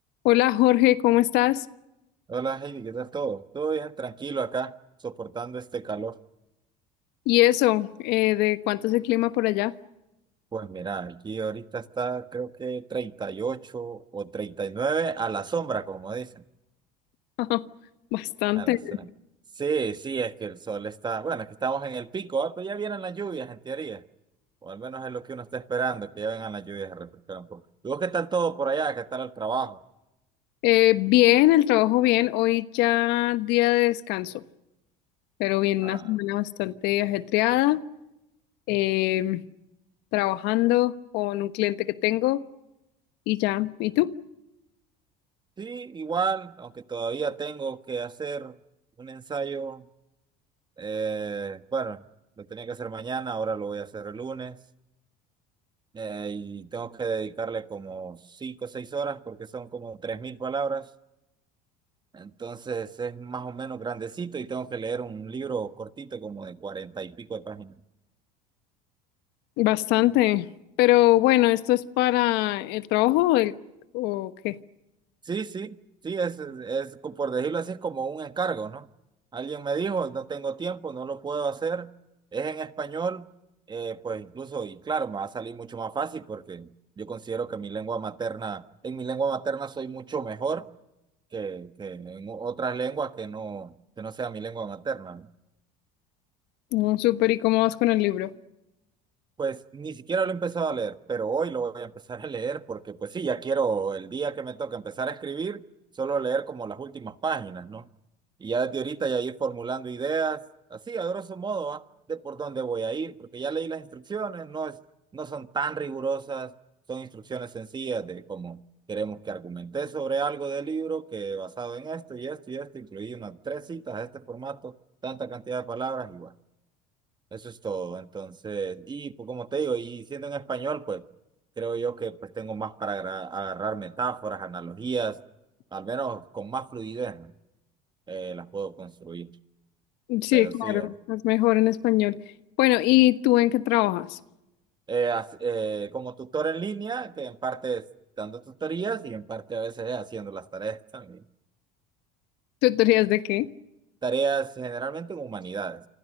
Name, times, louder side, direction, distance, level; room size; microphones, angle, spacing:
voice 1, 0.2-1.6 7.3-9.7 17.4-17.6 18.1-19.0 30.6-34.4 35.4-37.8 38.7-39.4 40.1-42.4 43.3-44.1 69.6-70.4 70.8-73.5 73.9-74.6 96.7-98.3 140.1-142.1 142.6-144.2 152.6-153.5, left 17 dB, 70° left, 1.3 m, -22 dB
voice 2, 2.3-4.7 5.0-6.2 10.5-16.4 18.5-19.1 19.6-24.0 24.6-29.8 35.8-36.1 45.6-48.5 49.0-49.9 50.8-52.0 52.4-54.6 55.9-60.9 62.1-67.7 75.2-75.7 76.0-78.9 79.3-81.9 82.3-83.3 83.7-86.7 87.0-90.7 91.3-95.3 99.4-105.6 105.9-107.9 108.4-110.4 110.7-111.8 112.1-114.8 115.1-116.5 116.9-118.6 118.9-124.7 125.0-126.3 127.3-131.0 131.6-135.2 135.7-137.3 138.1-139.3 140.3-140.9 144.9-147.9 148.2-151.2 154.0-155.8, right 5 dB, 25° right, 1.4 m, -31 dB
28.5 x 25.5 x 6.6 m
supercardioid pair, 95°, 18 cm